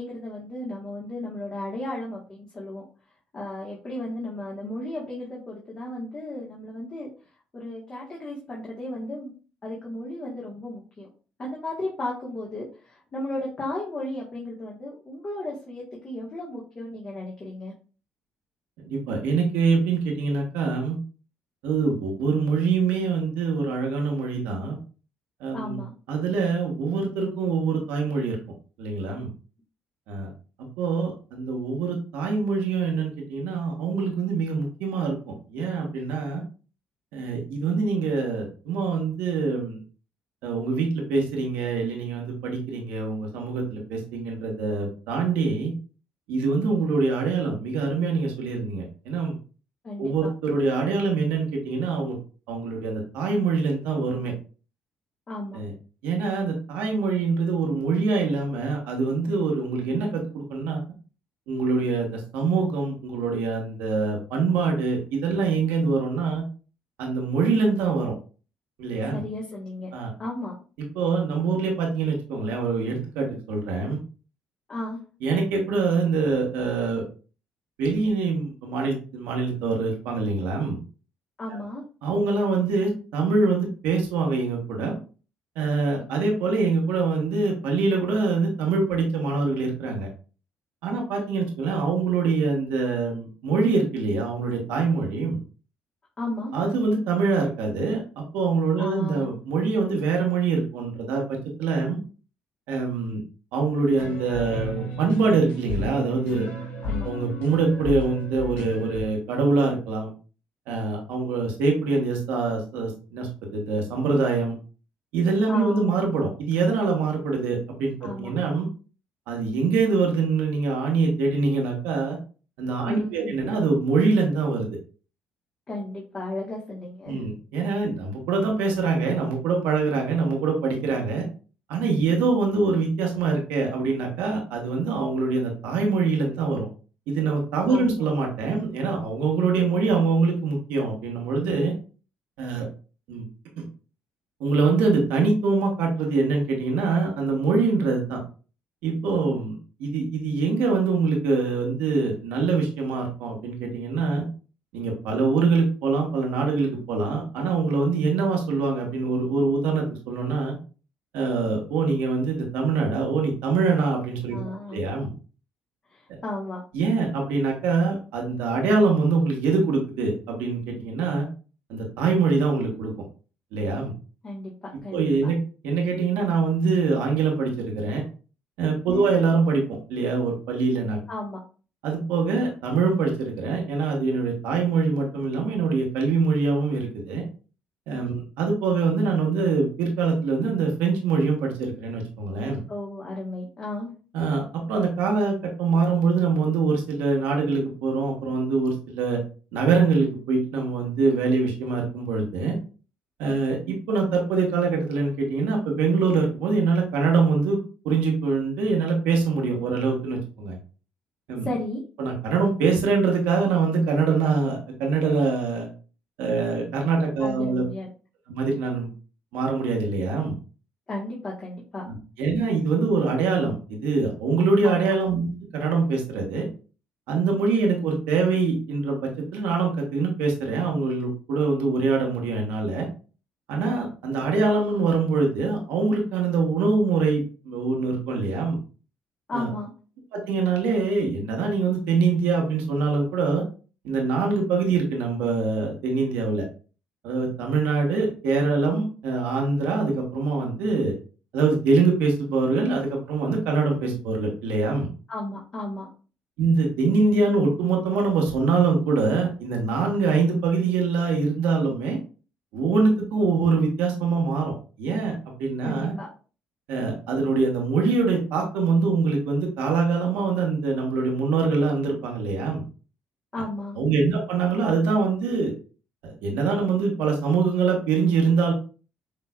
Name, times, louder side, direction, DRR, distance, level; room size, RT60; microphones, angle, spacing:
voice 1, 0.0-2.8 3.3-7.1 7.5-9.3 9.6-11.1 11.4-17.7 25.5-25.9 49.8-50.3 55.3-55.6 69.1-69.9 70.2-70.5 74.7-75.0 81.4-81.8 86.0-86.1 90.9-91.0 96.2-96.5 98.8-99.4 106.8-107.1 115.5-116.0 118.0-118.3 122.8-123.3 125.7-127.2 132.1-132.2 137.7-138.0 164.3-164.8 165.9-166.6 174.2-175.3 178.9-179.1 181.1-181.4 188.0-188.1 192.7-193.9 211.4-211.8 217.2-217.9 220.9-221.9 224.6-224.9 239.3-239.7 255.1-255.9 265.6-266.1 273.3-273.8, left 1 dB, 35° left, -4 dB, 1.6 m, -34 dB
voice 2, 18.9-21.0 21.6-24.8 25.4-25.8 26.1-28.4 28.8-29.3 30.1-30.3 30.8-36.4 37.1-39.8 40.4-45.7 46.3-49.3 50.0-52.1 52.5-54.3 55.5-55.7 56.0-60.8 61.5-66.4 67.0-68.1 68.8-69.2 69.9-70.1 70.9-74.0 75.2-77.0 77.8-80.8 82.0-85.0 85.5-90.1 90.8-95.4 96.5-102.0 102.7-103.2 103.5-106.5 107.0-110.1 110.7-114.6 115.1-118.7 119.3-122.2 122.6-124.7 127.1-131.3 131.7-136.7 137.1-141.7 142.4-142.7 143.1-143.3 143.6-143.7 144.4-148.2 148.8-154.3 154.7-160.6 161.1-164.4 164.7-165.1 166.7-171.3 171.7-172.9 173.5-173.9 174.9-175.4 175.6-178.0 178.6-181.0 181.8-187.2 187.9-192.6 194.1-199.2 199.5-202.6 203.2-207.6 207.8-210.6 211.3-211.5 212.0-215.7 216.2-217.6 218.3-218.9 219.3-220.4 221.9-225.3 225.5-226.4 227.1-232.9 233.5-238.6 239.3-239.5 240.1-243.4 243.8-246.4 247.0-250.9 251.3-254.9 256.4-262.0 262.5-265.1 265.4-265.9 266.7-272.6 273.8-275.5 276.0-278.5, right 4 dB, 90° right, 1 dB, 1.4 m, -24 dB
sound 1, 104.0-109.1, left 1 dB, 80° left, 1.3 m, -33 dB
6.5 x 3.3 x 2.5 m, 0.37 s
cardioid pair, 90°, 3 cm